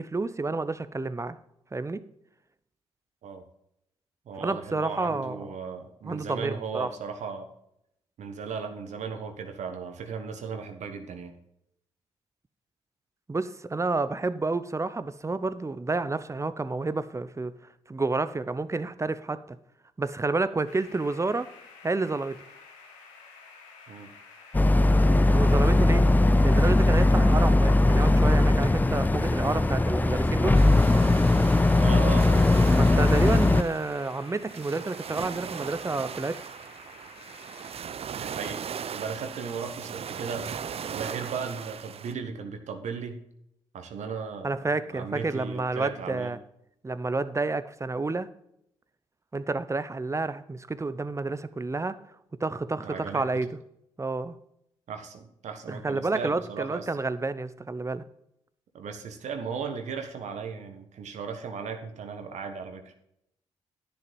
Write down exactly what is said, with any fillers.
فلوس يبقى انا ما اقدرش اتكلم معاه، فاهمني؟ اه، فانا اه، يعني هو بصراحه عنده من عنده زمان، ضمير هو بصراحه. بصراحة من زمان، لا لا، من زمان وهو كده فعلا، على فكرة من الناس اللي أنا بحبها جدا يعني. بص انا بحبه قوي بصراحه، بس هو برضو ضيع نفسه يعني. هو كان موهبه في في في الجغرافيا، كان ممكن يحترف حتى. بس خلي بالك وكيله الوزاره هي اللي ظلمته. مم. وظلمته ليه؟ لان الراجل ده كان هيطلع القرف ده، يعني يقعد شويه هناك. عارف انت موجة القرف بتاعت المدرسين دول؟ اه، اه، ما انت تقريبا آه، عمتك المدرسه اللي كانت شغاله عندنا في المدرسه في العيش. دي حقيقة. ده أنا خدت من وراه فلوس قد كده، ده غير بقى التطبيل اللي كان بيطبل لي عشان أنا انا فاكر فاكر عمتي لما وكالة الواد أعمال. لما الواد ضايقك في سنه اولى، وانت رحت رايح قال لها، راحت مسكته قدام المدرسه كلها وطخ طخ طخ على عجنات. ايده. اه. أحسن أحسن، هو كان خلي بالك يستاهل الواد كان بصراحة، الواد كان بس غلبان يا اسطى، خلي بالك. بس يستاهل، ما هو اللي جه رخم عليا يعني، ما كانش لو رخم عليا كنت أنا هبقى عادي على فكرة.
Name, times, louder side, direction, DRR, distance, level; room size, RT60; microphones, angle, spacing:
voice 1, 0.0-1.4 1.7-2.0 4.4-5.5 6.0-6.9 13.3-17.5 17.9-19.4 20.0-21.5 21.8-22.4 25.0-26.1 26.4-30.6 32.7-36.4 44.4-46.4 46.8-48.3 49.3-52.0 52.4-53.5 54.0-54.3 55.7-58.0, right 3 dB, 25° right, 14 dB, 0.8 m, -30 dB
voice 2, 4.3-7.5 8.2-11.3 23.9-24.1 31.8-32.5 38.1-40.5 40.9-43.2 43.7-46.4 52.8-53.4 54.9-57.1 58.7-62.9, right 5 dB, 70° right, 6 dB, 1.3 m, -36 dB
sound 1, 20.7-37.8, left 4 dB, 90° left, 1.5 m, -51 dB
Boat Water vehicle, 24.5-33.6, left 2 dB, 15° left, 0.5 m, -20 dB
sound 2, 30.5-42.1, right 7 dB, 55° right, 0.6 m, -38 dB
10.5 x 6.8 x 5.2 m, 0.77 s
supercardioid pair, 50°, 13 cm